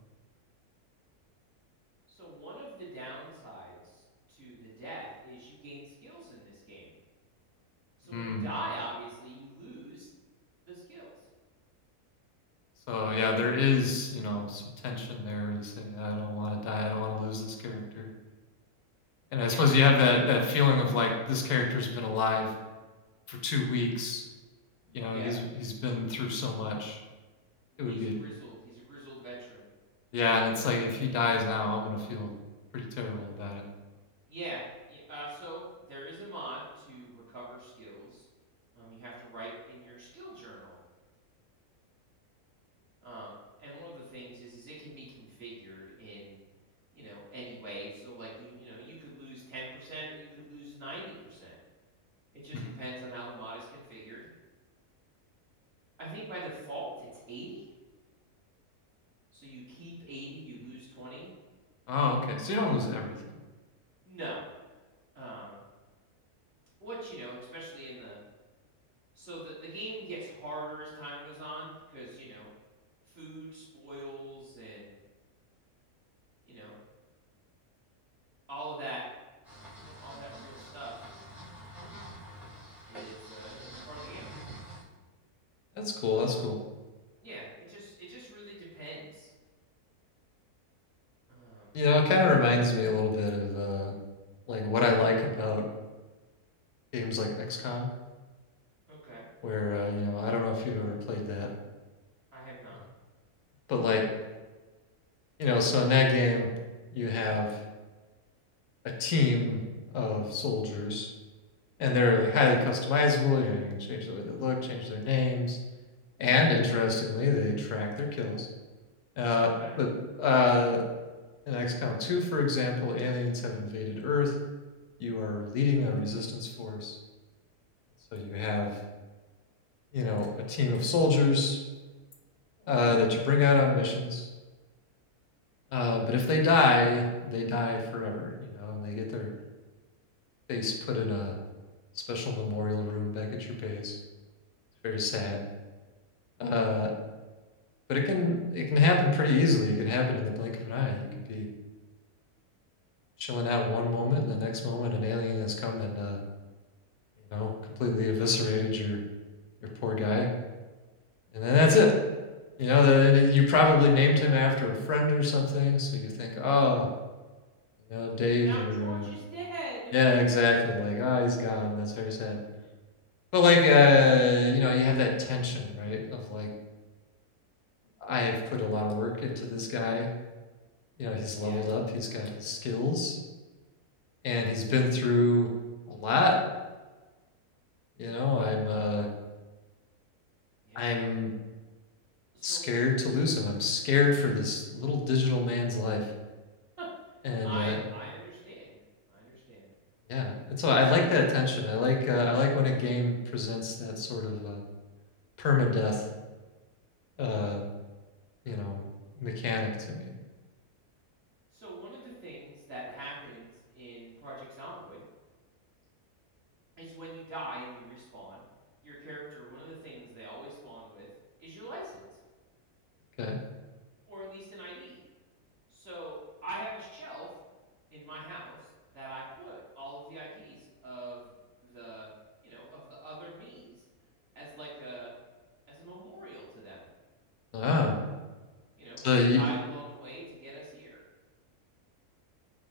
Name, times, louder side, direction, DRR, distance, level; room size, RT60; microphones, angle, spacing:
voice 1, 2.1-6.9 8.0-10.1 10.6-11.1 19.4-19.7 25.0-25.4 27.8-29.7 34.3-38.3 38.7-40.8 43.0-43.3 43.6-46.3 46.9-51.6 52.3-54.3 56.0-57.7 59.3-61.3 64.0-64.4 65.1-65.6 66.8-68.2 69.1-72.5 73.0-74.9 76.5-76.8 78.5-79.0 79.8-80.9 82.9-84.3 86.1-86.4 87.2-89.3 91.3-91.7 98.9-99.2 102.3-102.8 111.9-112.1 119.4-119.8 161.6-161.9 168.4-169.9 181.3-181.6 190.6-190.8 192.3-192.6 196.8-196.9 197.4-198.8 199.1-199.7 211.5-215.0 216.8-218.4 218.8-221.1 221.4-222.2 224.1-225.0 225.7-227.3 227.9-228.7 228.9-231.3 231.6-232.1 232.4-233.8 234.3-235.1 235.7-236.9 238.8-241.0, right 1 dB, 45° right, -7 dB, 1.4 m, -43 dB
voice 2, 8.1-8.5 12.9-18.1 19.3-22.5 23.3-24.2 24.9-27.0 27.8-28.2 30.1-32.3 32.7-33.6 52.5-52.7 61.9-63.2 85.8-86.6 91.7-93.9 94.5-95.6 96.9-97.9 99.4-101.5 103.7-104.0 105.4-106.5 106.9-107.6 109.0-109.6 109.9-111.1 111.8-115.6 116.2-118.5 119.2-119.9 120.2-120.8 121.5-124.3 125.0-127.0 128.1-128.8 129.9-131.6 132.7-134.3 135.7-139.3 140.5-141.3 142.0-144.0 144.8-145.4 146.4-146.9 147.9-151.5 153.2-156.2 157.3-157.5 157.8-159.0 159.6-160.3 161.3-161.9 162.6-166.9 167.9-169.1 169.9-172.4 173.3-176.5 178.0-180.1 181.0-183.2 184.2-185.5 185.9-186.4 188.0-189.1 190.7-191.3 192.4-196.1 197.2-197.8 200.1-204.6 205.4-206.1 207.2-207.6 208.5-208.9 209.2-210.1 223.2-223.4 237.5-238.0 239.0-239.4, left 4 dB, 90° left, 2 dB, 1.2 m, -27 dB
sound 1, 79.4-84.8, right 1 dB, ahead, 0.4 m, -47 dB
5.2 x 2.0 x 3.2 m, 1.2 s
omnidirectional pair, 1.6 m